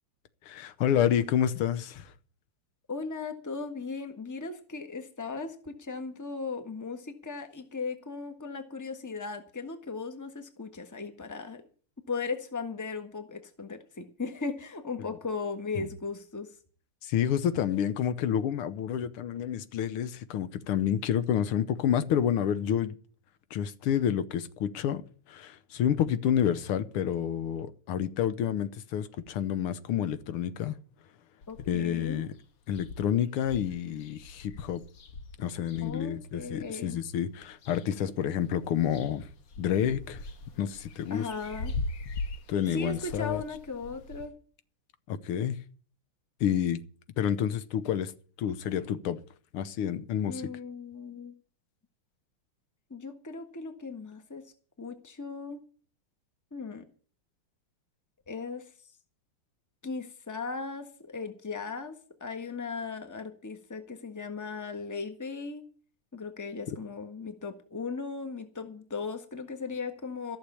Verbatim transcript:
Hola Ari, ¿cómo estás? Hola, ¿todo bien? Vieras que estaba escuchando música y quedé con, con la curiosidad. ¿Qué es lo que vos más escuchas ahí para poder expander un poco, expander, sí, un poco mis gustos? Sí, justo también, como que luego me aburro yo también de mis playlists y como que también quiero conocer un poco más, pero bueno, a ver, yo, yo este de lo que escucho, soy un poquito universal, pero ahorita últimamente he estado escuchando más como electrónica, Ok, eh, electrónica y hip hop, o sea, en inglés, ok. y así, sí, sí, sí, artistas por ejemplo como Drake, no sé si te gusta, Ajá. Sí, he veintiuno escuchado una Savage, que otra. ok. Y, pero entonces tú, ¿cuál es tu, sería tu top así en, en música? Mm, yo creo que lo que más escucho hmm, es quizás eh, jazz. Hay una artista que se llama Lady. Creo que ella es como mi top uno. Mi top dos creo que sería como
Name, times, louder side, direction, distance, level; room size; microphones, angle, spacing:
voice 1, 0.4-2.1 15.8-15.9 17.0-23.0 23.5-30.8 31.6-32.3 32.7-34.8 35.4-39.3 39.6-40.2 40.6-41.3 42.5-43.4 45.1-45.6 46.4-46.8 47.2-48.1 48.4-49.2 49.5-50.4, left 9 dB, 85° left, 1.8 m, -29 dB
voice 2, 2.9-11.6 12.1-16.5 31.5-32.3 35.8-37.0 41.1-41.7 42.7-44.3 50.2-51.3 52.9-54.4 54.8-55.6 56.5-56.8 58.3-58.7 59.8-65.6 66.1-70.4, left 4 dB, 10° left, 1.2 m, -37 dB
sound 1, 31.4-32.0 32.4-32.5 32.7-36.7 37.3-38.1 38.4-44.3, left 3 dB, 50° left, 1.2 m, -41 dB
14.5 x 6.7 x 8.4 m
omnidirectional pair, 2.4 m